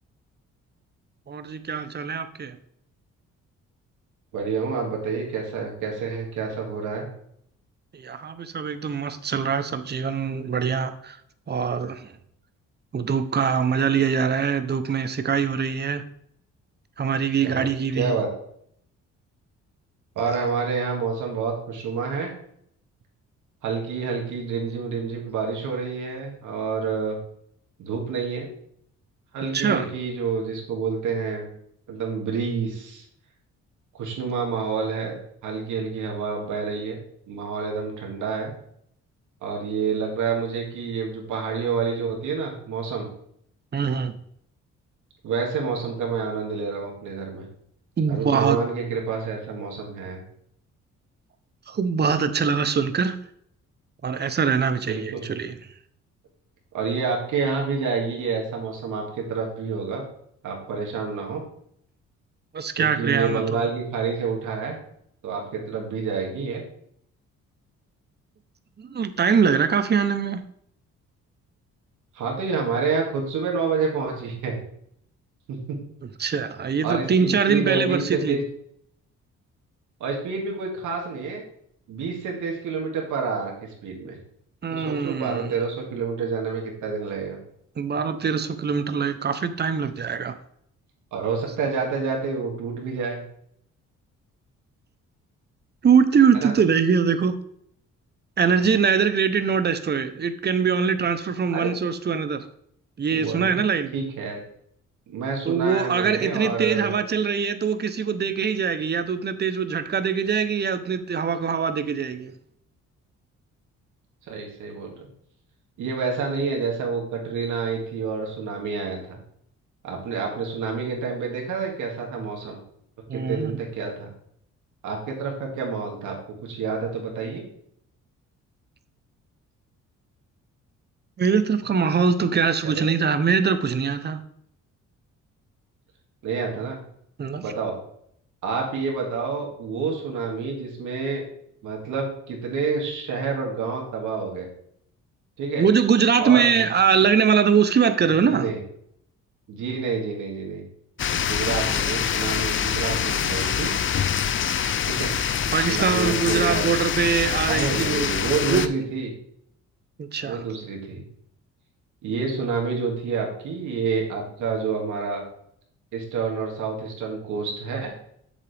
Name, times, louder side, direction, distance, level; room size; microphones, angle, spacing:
voice 1, 1.3-2.6 7.9-11.2 11.5-12.1 12.9-16.0 17.0-18.2 29.5-29.9 43.7-44.2 48.0-48.6 51.7-53.2 54.0-55.5 62.5-63.6 68.8-70.4 76.2-78.4 84.6-85.5 87.8-90.3 95.8-97.3 98.4-102.5 103.0-103.9 105.4-112.3 123.1-123.6 131.2-134.2 137.2-137.4 145.6-148.4 155.5-158.1 158.5-158.7 160.0-160.4, right 6 dB, 35° right, 0.8 m, -23 dB
voice 2, 4.3-7.1 17.4-17.7 17.9-18.3 20.1-22.3 23.6-27.2 27.8-28.5 29.3-31.5 31.9-33.0 34.0-35.1 35.4-37.0 37.3-38.5 39.4-43.1 45.2-47.4 48.1-50.2 54.8-55.2 56.7-60.0 60.4-61.4 62.7-64.7 65.2-66.6 72.1-74.6 75.5-75.8 76.8-78.4 80.0-81.4 81.9-84.2 84.7-87.4 91.1-93.2 96.3-96.5 101.5-101.7 103.1-103.6 103.9-104.4 105.1-106.9 114.3-115.1 115.8-119.2 119.8-122.6 123.1-124.1 124.8-126.2 126.4-127.4 132.6-132.9 136.2-136.8 137.4-137.8 138.4-141.2 141.6-144.5 145.4-145.6 146.2-146.6 148.2-148.6 149.5-150.6 151.2-153.7 154.8-155.1 155.6-156.7 157.5-159.1 160.2-161.0 162.0-165.2 165.9-167.9, right 5 dB, 80° right, 2.4 m, -28 dB
sound 1, 151.0-158.7, left 8 dB, 40° left, 0.5 m, -25 dB
7.4 x 7.1 x 3.5 m
cardioid pair, 90°, 30 cm